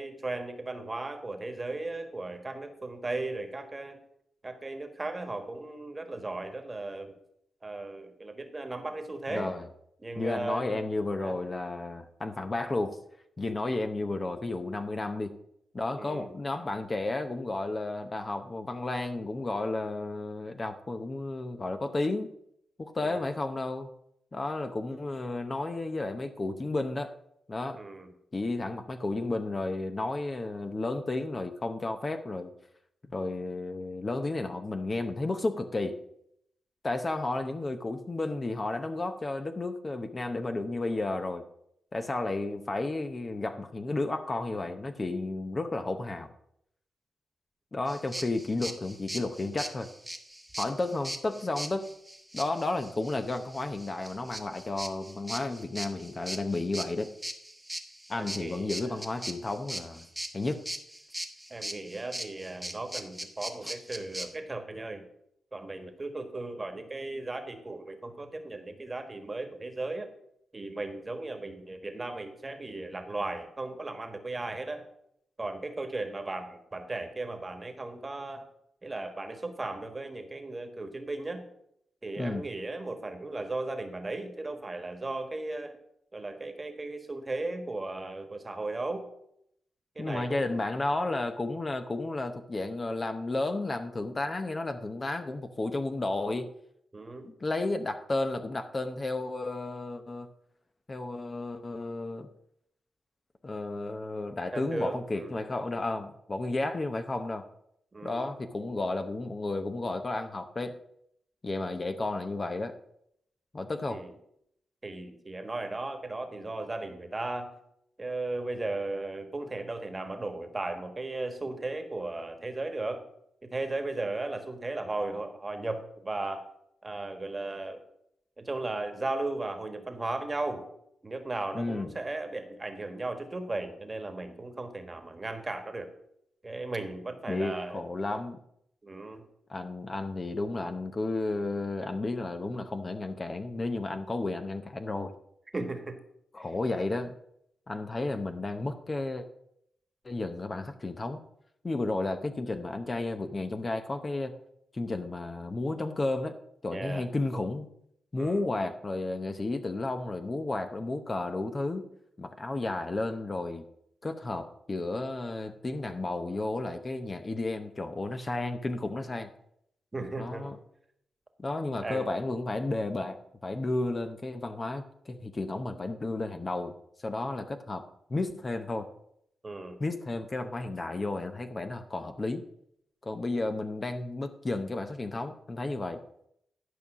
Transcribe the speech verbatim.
trend, những cái văn hóa của thế giới, của các nước phương Tây, rồi các các cái nước khác ấy, họ cũng rất là giỏi, rất là uh, là biết nắm bắt cái xu thế. Rồi. Nhưng như uh, anh nói với em như vừa rồi là anh phản bác luôn. Như nói với em như vừa rồi, ví dụ năm mươi năm đi, đó có ừ. một nhóm bạn trẻ cũng gọi là Đại học Văn Lang, cũng gọi là đại học cũng gọi là có tiếng quốc tế, phải không đâu. Đó là cũng nói với lại mấy cụ chiến binh đó, đó ừ. chỉ thẳng mặt mấy cụ chiến binh rồi nói lớn tiếng rồi không cho phép rồi rồi lớn tiếng này nọ, mình nghe mình thấy bức xúc cực kỳ. Tại sao họ là những người cựu chiến binh thì họ đã đóng góp cho đất nước Việt Nam để mà được như bây giờ rồi, tại sao lại phải gặp mặt những cái đứa bắt con như vậy, nói chuyện rất là hỗn hào đó, trong khi kỷ luật cũng chỉ kỷ luật khiển trách thôi. Hỏi anh tức không? Tức sao không tức? Đó đó là cũng là cái văn hóa hiện đại mà nó mang lại cho văn hóa Việt Nam hiện tại đang bị như vậy đấy. Anh thì vẫn giữ cái văn hóa truyền thống là hay nhất. Em nghĩ thì nó cần có một cái sự kết hợp anh ơi. Còn mình mà cứ khư khư vào những cái giá trị cũ, mình không có tiếp nhận những cái giá trị mới của thế giới ấy, thì mình giống như là mình Việt Nam mình sẽ bị lạc loài, không có làm ăn được với ai hết á. Còn cái câu chuyện mà bạn bạn trẻ kia mà bạn ấy không có, thế là bạn ấy xúc phạm đối với những cái người cựu chiến binh nhá, thì ừ. em nghĩ một phần cũng là do gia đình bạn đấy, chứ đâu phải là do cái gọi là cái cái cái, cái xu thế của của xã hội đâu. Cái này... mà gia đình bạn đó là cũng là cũng là thuộc dạng làm lớn, làm thượng tá, nghe nói làm thượng tá cũng phục vụ cho quân đội, ừ. lấy đặt tên là cũng đặt tên theo uh, theo uh, uh, đại tướng Võ Văn Kiệt, phải không đâu, à, Võ Nguyên Giáp chứ không phải không đâu. Ừ. Đó thì cũng gọi là cũng một người cũng gọi có ăn học đấy, vậy mà dạy con là như vậy đó, họ tức không? Thì, thì thì em nói ở đó, cái đó thì do gia đình người ta, chứ bây giờ cũng thể đâu thể nào mà đổ tại một cái xu thế của thế giới được. Cái thế giới bây giờ là xu thế là hòa hòa nhập và à, gọi là nói chung là giao lưu và hội nhập văn hóa với nhau, nước nào nó ừ. cũng sẽ bị ảnh hưởng nhau chút chút vậy, cho nên là mình cũng không thể nào mà ngăn cản nó được. Cái mình vẫn phải Bị là khổ lắm. Ừ. anh anh thì đúng là anh cứ anh biết là đúng là không thể ngăn cản, nếu như mà anh có quyền anh ngăn cản rồi. Khổ vậy đó. Anh thấy là mình đang mất cái, cái dần ở bản sắc truyền thống. Như vừa rồi là cái chương trình mà Anh Trai Vượt Ngàn Chông Gai có cái chương trình mà múa trống cơm đó, trời yeah. thấy hay kinh khủng, múa quạt rồi nghệ sĩ Tự Long rồi múa quạt rồi múa cờ đủ thứ, mặc áo dài lên rồi kết hợp giữa tiếng đàn bầu vô lại cái nhạc E D M, trời ơi nó sang kinh khủng, nó sang đó đó. Nhưng mà cơ bản vẫn phải đề bạt, phải đưa lên cái văn hóa, cái truyền thống mình phải đưa lên hàng đầu, sau đó là kết hợp mix thêm thôi, ừ. mix thêm cái văn hóa hiện đại vô, anh thấy có vẻ nó còn hợp lý. Còn bây giờ mình đang mất dần cái bản sắc truyền thống, anh thấy như vậy.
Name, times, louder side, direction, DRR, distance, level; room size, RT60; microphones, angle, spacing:
voice 1, 0.0-4.0 4.4-7.1 7.6-9.5 10.0-10.8 11.2-11.4 16.0-16.3 23.0-23.3 27.7-28.1 58.1-58.8 61.5-65.1 65.5-70.1 70.5-74.8 75.4-78.4 78.8-81.4 82.0-85.8 86.1-89.0 89.9-90.6 96.9-97.3 104.5-105.3 107.9-108.2 111.5-111.8 113.9-114.1 114.8-117.5 118.0-123.1 123.4-126.4 126.8-127.8 128.4-130.7 131.0-135.9 136.4-137.8 138.8-139.2 145.5-146.0 156.7-157.1 158.2-158.5 169.9-170.5 171.8-172.1 179.4-179.8, right 2 dB, 25° right, 7 dB, 1.5 m, -36 dB
voice 2, 9.3-9.7 10.2-13.0 13.4-15.4 15.7-22.3 22.8-23.9 24.3-27.1 27.5-27.8 28.3-32.5 33.1-36.0 36.8-41.4 41.9-46.3 47.7-49.9 50.6-51.9 52.3-57.1 58.1-60.1 60.3-60.6 63.6-63.7 82.2-82.5 90.0-96.5 97.2-100.3 100.9-102.3 103.4-107.4 108.0-110.8 111.4-112.7 113.5-114.0 131.5-131.9 137.3-138.4 139.5-145.1 146.3-147.2 147.7-149.2 150.0-151.2 151.6-154.3 154.7-156.4 156.6-157.7 158.1-161.8 162.2-163.6 164.0-169.3 170.2-170.6 171.4-177.8 178.1-178.9 179.8-182.4 183.0-186.0, left 2 dB, 30° left, 7 dB, 0.8 m, -32 dB
sound 1, 47.9-64.3, right 1 dB, 5° right, 1.1 m, -40 dB
11.0 x 5.4 x 6.1 m, 0.73 s
cardioid pair, 90°, 0 cm